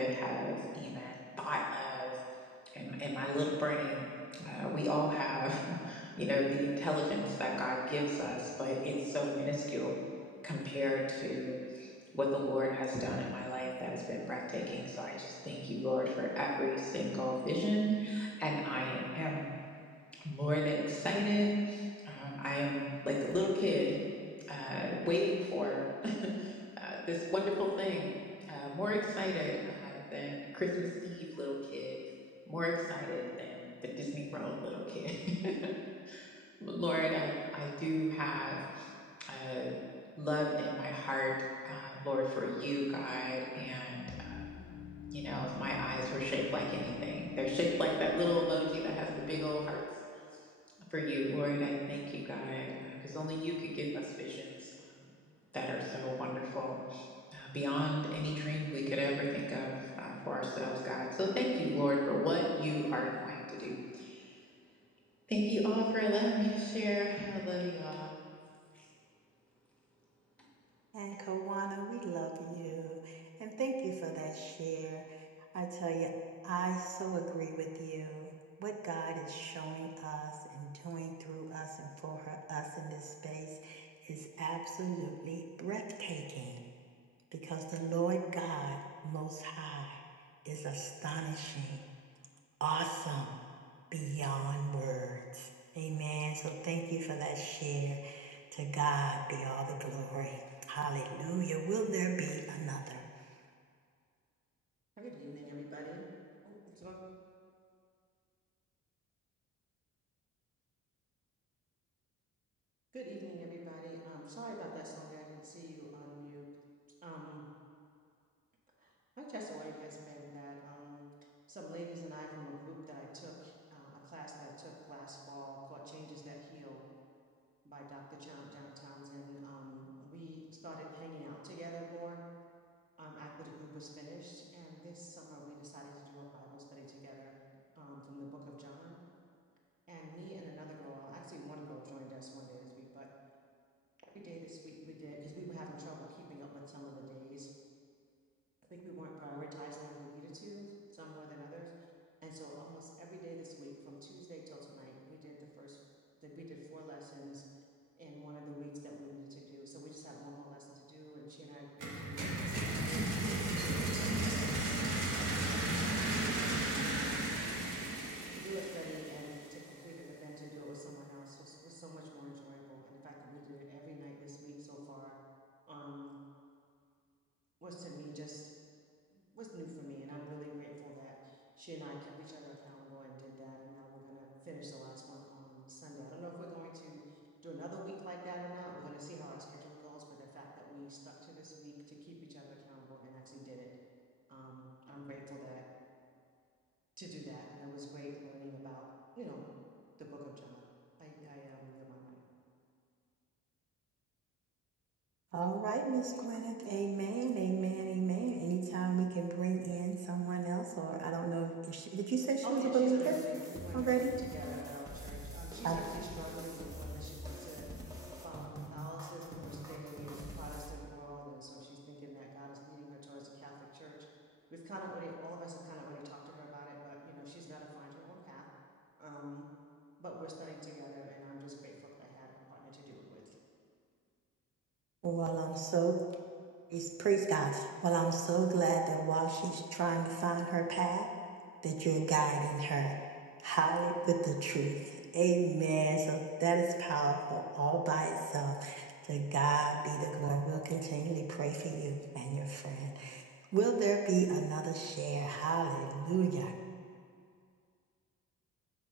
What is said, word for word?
have even thought of in, in my little brain. Uh, we all have, you know, the intelligence that God gives us, but it's so minuscule compared to what the Lord has done in my life that has been breathtaking. So I just thank you, Lord, for every single vision, and I am more than excited. Um, I am like a little kid uh, waiting for uh, this wonderful thing, uh, more excited uh, than Christmas Eve little kid, more excited than the Disney World little kid. But Lord, I, I do have uh, love in my heart, uh, Lord, for you, God, and uh, you know, if my eyes were shaped like anything, they're shaped like that little emoji that has the big old hearts. For you, Lord, I thank you, God, because only you could give us visions that are so wonderful, uh, beyond any dream we could ever think of uh, for ourselves, God. So thank you, Lord, for what you are going to do. Thank you all for allowing me to share. I love you all. And Kawana, we love you. And thank you for that share. I tell you, I so agree with you. What God is showing us and doing through us and for her, us in this space is absolutely breathtaking, because the Lord God Most High is astonishing, awesome, beyond words. Amen. So thank you for that share. To God be all the glory. Hallelujah. Will there be another? Good evening, everybody. Oh, it's on. Good evening, everybody. Um, sorry about that song. I didn't see you on mute. Um, my testimony has been that um, some ladies and I from a group that I took, uh, a class that I took last fall called Changes That Heal by Doctor John, John Townsend. Um, we started hanging out together more um, after the group was finished. And this summer we decided to do a Bible study together um, from the book of John. And me and another girl, actually one girl joined us one day this week, but every day this week we did, because we were having trouble keeping up with some of the days. I think we weren't prioritizing when we needed to, some more than others. And so almost every day this week, from Tuesday till tonight, we did the first, we did four lessons in one of the weeks that we needed to do. So we just have one more lesson to do, and she and I. Do it ready and to complete it, and then to do it with someone else was, was so much more enjoyable. And the fact that we did it every night this week so far um, was to me just was new for me, and I'm really grateful that she and I kept each other accountable and did that. And now we're gonna finish the last one on Sunday. I don't know if we're going to do another week like that or not. We're gonna see how our schedule goes, but the fact that we stuck to this week to keep each other accountable and actually did it, um, I'm grateful that to do that. And it was great learning about, you know, the book of John. I, I um, live my mind. All right, Miss Gwyneth. Amen, amen, amen. Anytime we can bring in someone else, or I don't know, if she, did you say she oh, was yeah, a believer already? Together at our church. Um, she's uh, actually struggling with one that she went to um, Catholicism, which is thinking in the Protestant world, and so she's thinking that God is leading her towards the Catholic Church. We've kind of already, all of us have kind of already talked to her about it, but you know, she's got to find her own path. Um, but we're studying together, and I'm just grateful that I had a partner to do it with. Well, I'm so, it's, praise God. Well, I'm so glad that while she's trying to find her path, that you're guiding her, highly with the truth. Amen. So that is powerful all by itself. To God be the glory. We'll continually pray for you and your friend. Will there be another share? Hallelujah.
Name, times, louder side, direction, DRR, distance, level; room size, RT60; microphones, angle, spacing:
voice 1, 0.0-2.2 2.7-4.0 4.4-9.9 10.4-19.5 20.2-24.0 24.5-28.2 28.5-32.0 32.5-33.7 34.0-35.7 36.1-38.9 39.2-39.8 40.2-41.3 41.6-44.5 45.1-49.8 50.9-54.9 55.5-64.3 65.3-68.1 68.7-68.8, left 1 dB, 5° left, -4 dB, 1.2 m, -35 dB
sound 1, 44.1-49.8, left 9 dB, 40° left, 0.4 m, -45 dB
voice 2, 70.9-75.3 75.5-76.1 76.4-78.3 78.6-86.6 87.3-88.8 89.0-90.0 90.4-91.8 92.6-93.4 93.9-95.5 95.7-100.4 100.7-103.0 205.3-213.2 213.7-214.2 215.6-215.8 235.0-236.0 236.7-241.1 241.6-243.1 243.4-253.2 253.5-256.5, right 5 dB, 55° right, 5 dB, 0.5 m, -35 dB
voice 3, 105.0-106.0 106.4-107.0 112.9-116.5 117.0-117.5 118.8-121.1 121.5-126.8 127.6-132.2 133.0-137.4 137.7-139.0 139.9-143.1 144.1-147.5 148.7-151.7 152.2-155.8 156.2-157.4 158.0-163.0 163.6-167.7 168.3-175.1 175.7-176.2 177.6-178.5 179.1-193.7 194.3-195.6 197.0-198.9 199.2-199.4 200.0-200.7 201.0-202.2 212.4-213.9 214.2-217.7 218.2-224.1 224.5-228.5 229.0-229.5 230.0-233.3, right 1 dB, 25° right, -2 dB, 1.2 m, -48 dB
sound 2, 161.8-169.6, right 1 dB, 85° right, 1.2 m, -35 dB
sound 3, 213.0-220.7, equal, 10° right, 0.7 m, -46 dB
5.9 x 4.3 x 4.8 m, 2.2 s
cardioid pair, 90°, 30 cm